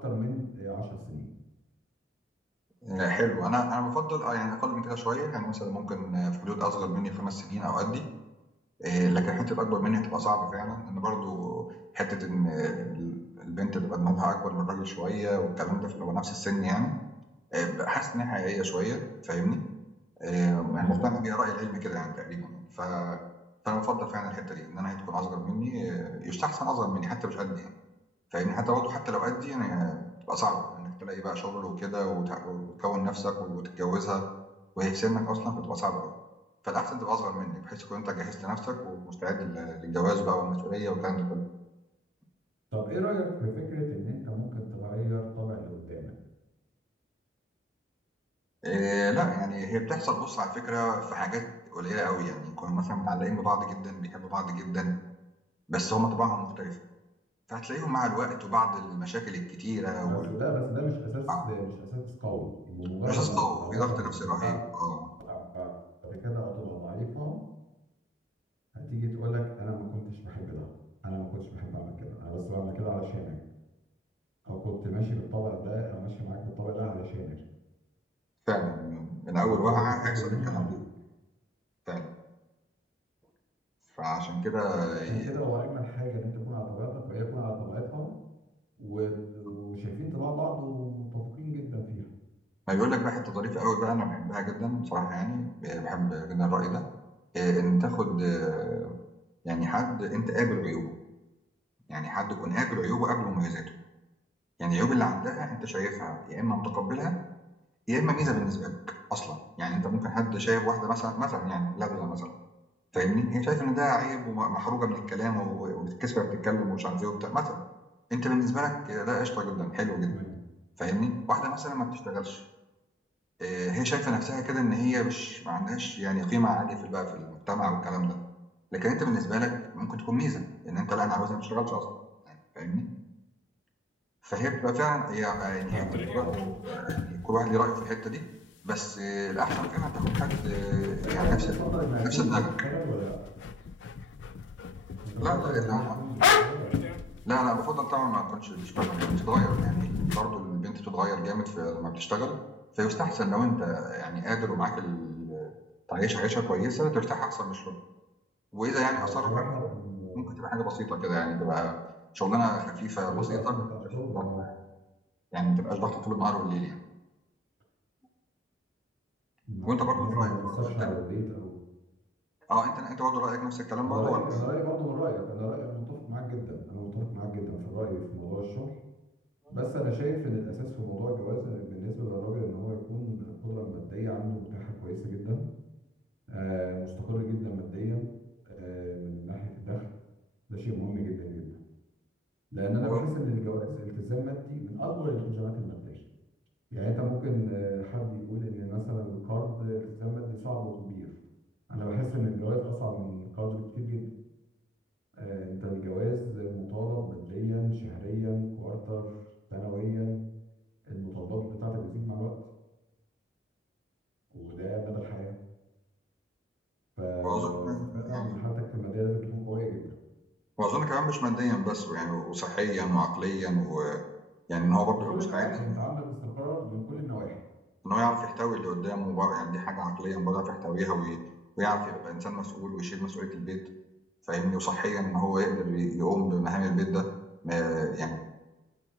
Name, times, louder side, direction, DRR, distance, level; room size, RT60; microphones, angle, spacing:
voice 1, 0.0-1.3 20.8-21.1 42.7-46.1 60.0-64.6 65.3-65.7 66.0-67.4 68.7-70.7 71.0-73.4 74.4-77.4 79.4-80.8 85.1-88.1 88.8-92.1 108.2-108.5 120.1-120.4 135.7-136.3 141.0-143.3 145.0-146.8 159.0-160.4 163.1-164.5 169.5-171.6 173.8-178.7 179.5-185.5 186.3-188.1 188.5-189.8 190.5-191.5 192.5-196.0 196.7-201.1 201.7-204.1 205.2-209.2 209.5-210.2 210.8-212.4 214.3-215.3 217.0-219.9 225.0-227.4, right 1 dB, 90° right, 0 dB, 1.8 m, -33 dB
voice 2, 2.8-8.0 8.8-11.7 11.9-16.9 17.5-19.6 20.2-23.2 23.6-27.7 28.3-34.2 34.8-36.1 36.6-41.4 48.6-54.9 55.7-56.7 57.5-60.4 61.3-61.5 63.1-65.1 78.5-80.7 81.9-82.1 84.0-85.3 92.7-96.8 97.3-99.0 99.4-100.9 101.9-103.7 104.6-107.1 107.9-108.7 109.1-112.3 112.9-117.6 118.1-120.2 120.8-122.4 123.4-128.2 128.7-131.8 132.3-132.9 134.2-138.2 138.6-141.6 142.0-142.5 145.2-146.0 147.3-152.3 152.8-155.5 155.9-157.8 158.5-159.7 160.1-161.8 162.1-163.6 164.1-164.5 165.3-166.8 169.6-170.9 172.5-174.2 192.8-193.0 217.2-218.4 220.6-224.0 224.5-225.7 227.8-231.3 231.6-233.6 234.3-237.1 237.4-238.1, equal, ahead, 0 dB, 0.9 m, -30 dB
sound 1, 135.3-137.9 139.4-148.2 148.6-150.2, left 6 dB, 75° left, 0.3 m, -31 dB
8.7 x 6.2 x 4.6 m, 1.0 s
head